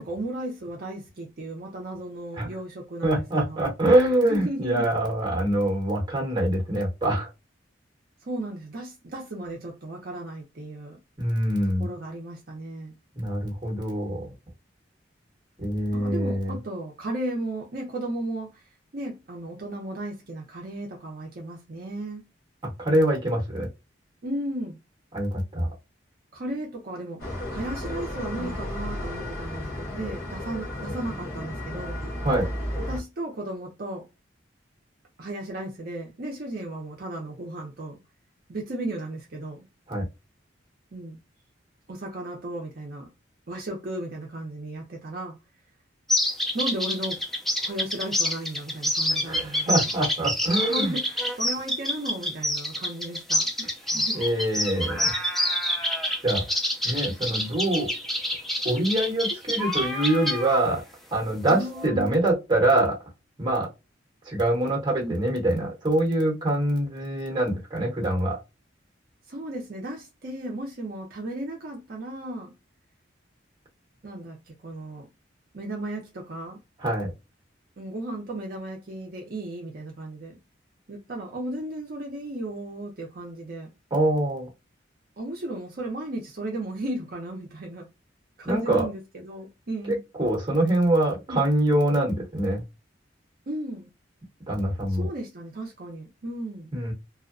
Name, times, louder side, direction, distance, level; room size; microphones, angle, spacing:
voice 1, 0.0-3.7 4.2-4.9 8.2-11.0 11.8-12.9 15.9-18.6 18.9-22.2 24.2-24.8 26.3-29.7 29.9-32.0 32.9-34.1 35.2-38.0 38.5-39.7 40.9-41.2 41.9-43.1 43.5-45.4 46.5-47.2 47.6-49.9 50.6-54.2 61.5-62.2 65.0-65.2 69.3-72.5 74.0-75.1 75.5-76.6 77.8-80.4 80.9-83.7 85.2-87.9 88.4-90.0 91.3-91.4 93.5-93.9 95.0-96.7, right 1 dB, 50° right, 0.6 m, -35 dB
voice 2, 3.0-7.3 11.2-11.9 13.2-14.3 15.6-16.6 22.6-23.7 25.1-25.7 32.2-32.5 39.9-40.1 49.2-50.9 53.9-55.1 56.2-56.4 56.8-57.9 58.6-60.8 61.1-63.0 63.4-63.7 64.3-68.4 76.8-77.1 83.9-84.5 88.4-88.9 90.2-92.6 94.5-95.1 96.7-96.9, right 1 dB, 25° right, 1.0 m, -24 dB
sound 1, 27.2-33.0, left 1 dB, 50° left, 1.0 m, -33 dB
sound 2, 46.1-60.6 61.5-61.9, left 1 dB, ahead, 0.3 m, -27 dB
2.7 x 2.1 x 2.5 m
head